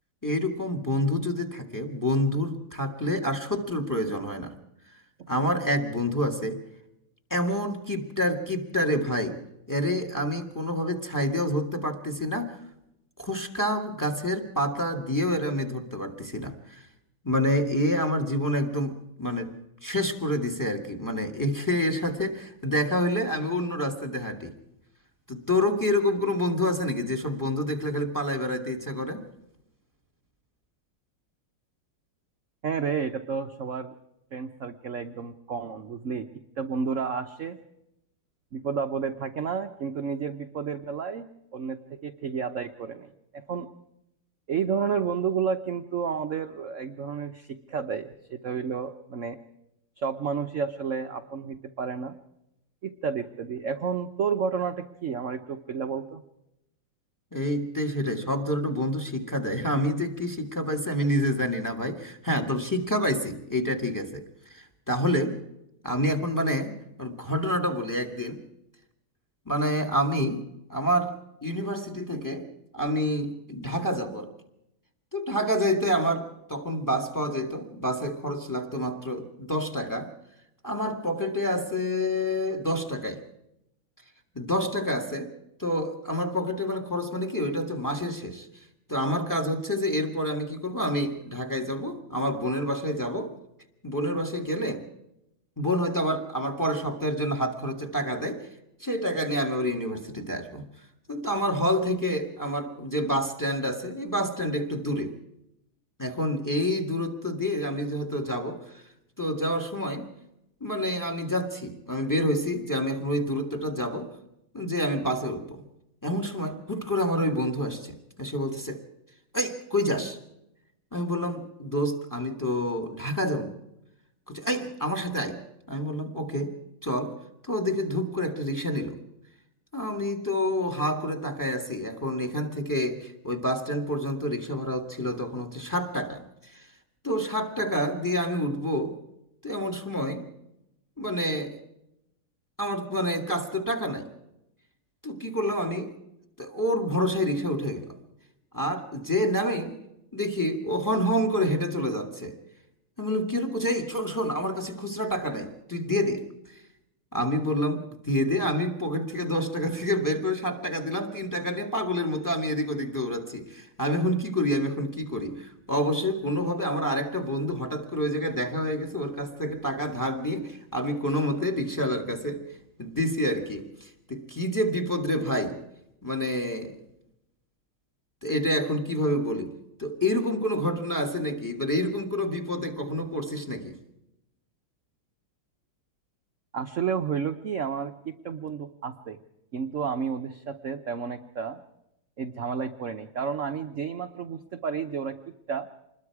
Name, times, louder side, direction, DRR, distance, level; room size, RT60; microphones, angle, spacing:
voice 1, 0.2-4.5 5.3-6.6 7.3-9.4 9.7-12.6 13.2-16.8 17.2-24.5 25.3-29.3 57.3-64.2 64.5-65.4 65.8-66.7 67.0-68.4 69.5-70.4 70.7-72.5 72.7-74.3 75.1-80.1 80.6-83.3 84.3-85.3 85.6-88.5 88.9-93.3 93.8-94.9 95.6-98.5 98.8-100.6 101.1-105.1 106.0-108.8 109.2-110.1 110.6-114.1 114.5-115.6 116.0-118.8 119.3-120.2 120.9-123.5 124.3-125.4 125.7-126.5 126.8-127.2 127.4-129.0 129.7-136.7 137.0-138.9 139.4-140.3 141.0-141.6 142.6-144.1 145.0-145.9 146.4-147.9 148.5-149.8 150.1-152.4 153.0-156.3 157.1-172.4 172.8-175.6 176.0-176.8 178.2-179.5 179.8-183.8, equal, 10° left, 5 dB, 1.8 m, -28 dB
voice 2, 32.6-33.9 34.3-36.3 36.6-37.6 38.5-43.7 44.5-49.4 50.0-52.1 52.8-56.2 186.5-189.2 189.5-191.6 192.2-195.2 195.5-195.7, right 6 dB, 55° right, 6 dB, 0.8 m, -31 dB
26.5 x 21.0 x 4.8 m, 0.85 s
omnidirectional pair, 2.4 m